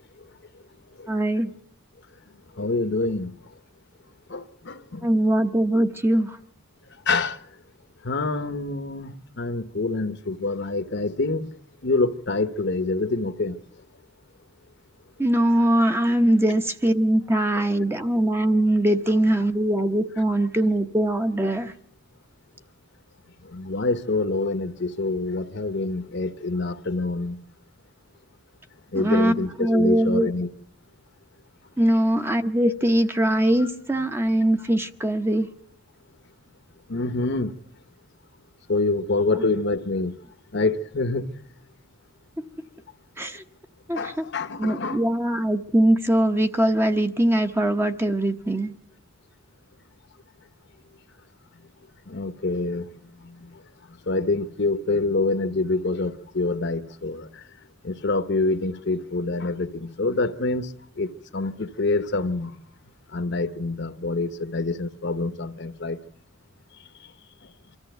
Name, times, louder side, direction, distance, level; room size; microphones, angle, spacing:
voice 1, 1.1-1.5 5.0-6.4 15.2-21.7 28.9-30.3 31.8-35.5 39.4-39.5 42.4-42.5 43.2-43.4 43.9-44.3 44.6-48.7, right 1 dB, 10° right, 0.8 m, -22 dB
voice 2, 2.6-3.3 4.3-5.1 7.1-7.4 8.0-11.5 11.8-13.6 23.5-27.4 28.9-30.5 36.9-37.5 38.7-40.1 40.5-41.3 44.0-45.0 52.1-52.8 53.2-53.6 54.1-57.4 57.8-60.7 61.0-62.6 63.1-66.0, left 3 dB, 55° left, 0.9 m, -26 dB
24.5 x 13.5 x 7.9 m
head